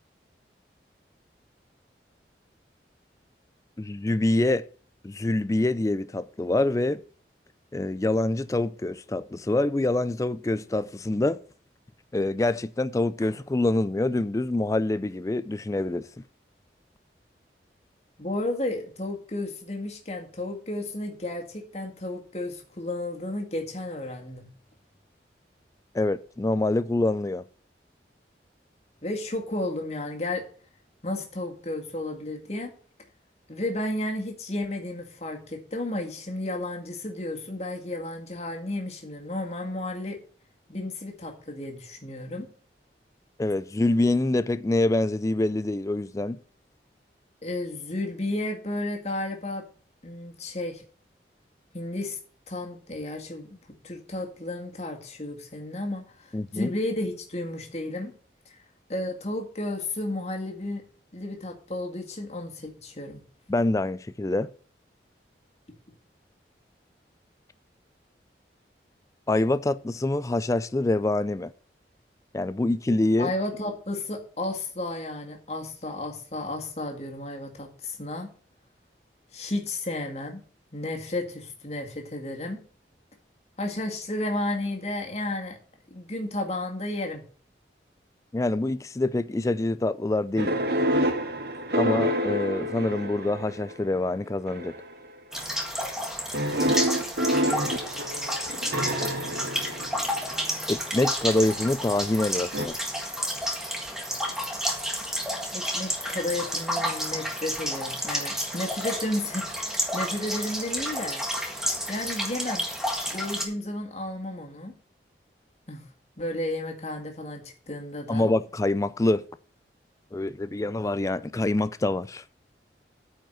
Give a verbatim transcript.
Zübiye, zülbiye diye bir tatlı var ve e, yalancı tavuk göğsü tatlısı var. Bu yalancı tavuk göğsü tatlısında e, gerçekten tavuk göğsü kullanılmıyor. Dümdüz muhallebi gibi düşünebilirsin. Bu arada tavuk göğsü demişken tavuk göğsüne gerçekten tavuk göğsü kullanıldığını geçen öğrendim. Evet, normalde kullanılıyor. Ve şok oldum yani. Gel nasıl tavuk göğsü olabilir diye. Ve ben yani hiç yemediğimi fark ettim ama şimdi yalancısı diyorsun. Belki yalancı halini yemişimdir. Normal muhallebimsi bir tatlı diye düşünüyorum. Evet, zülbiyenin de pek neye benzediği belli değil. O yüzden Ee, zülbiye böyle galiba hmm, şey Hindistan e, gerçi bu Türk tatlılarını tartışıyorduk seninle ama hı hı. zülbiyeyi de hiç duymuş değilim. Ee, tavuk göğsü muhallebili bir tatlı olduğu için onu seçiyorum. Ben de aynı şekilde. Ayva tatlısı mı, haşhaşlı revani mi? Yani bu ikiliyi Ayva tatlısı asla yani asla asla asla diyorum ayva tatlısına. Hiç sevmem. Nefret üstü nefret ederim. Haşhaşlı revaniyi de yani gün tabağında yerim. yani bu ikisi de pek iç açıcı tatlılar değil. Ama e, sanırım burada haşhaşlı revani kazanacak. Ekmek kadayıfı mı, tahin helvası mı? Ekmek kadayıfından nefret ederim. Yani nefret ettiğim nefret ederim demeyeyim de. Yani yemem. Bulduğum zaman almam onu. Böyle yemekhanede falan çıktığında Ama da. bak kaymaklı. Öyle bir yanı var yani. Kaymak da var.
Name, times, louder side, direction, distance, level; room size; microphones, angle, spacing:
voice 1, 3.8-4.6 5.0-7.0 7.7-11.4 12.1-16.2 25.9-27.4 43.4-46.4 56.3-56.7 63.5-64.5 69.3-71.5 72.3-73.3 88.3-90.6 91.7-94.7 100.7-102.8 118.1-119.3 120.1-122.2, left 2 dB, 20° left, 0.3 m, -25 dB
voice 2, 18.2-24.5 29.0-30.4 31.0-32.7 33.5-40.2 40.7-42.5 47.4-49.7 50.0-50.8 51.7-52.2 52.5-53.6 53.8-58.1 58.5-58.6 58.9-60.8 61.1-63.2 73.2-78.3 79.3-80.4 80.7-82.6 83.6-85.6 85.9-87.2 105.5-111.2 111.9-112.7 113.1-114.7 115.7-115.9 116.2-118.3, left 1 dB, 35° left, 1.9 m, -33 dB
sound 1, 90.4-93.7 94.5-94.9 96.3-100.4 102.5-102.7, equal, 60° right, 1.5 m, -27 dB
sound 2, 95.3-113.4, equal, 5° right, 1.6 m, -31 dB
9.0 x 5.1 x 7.8 m
head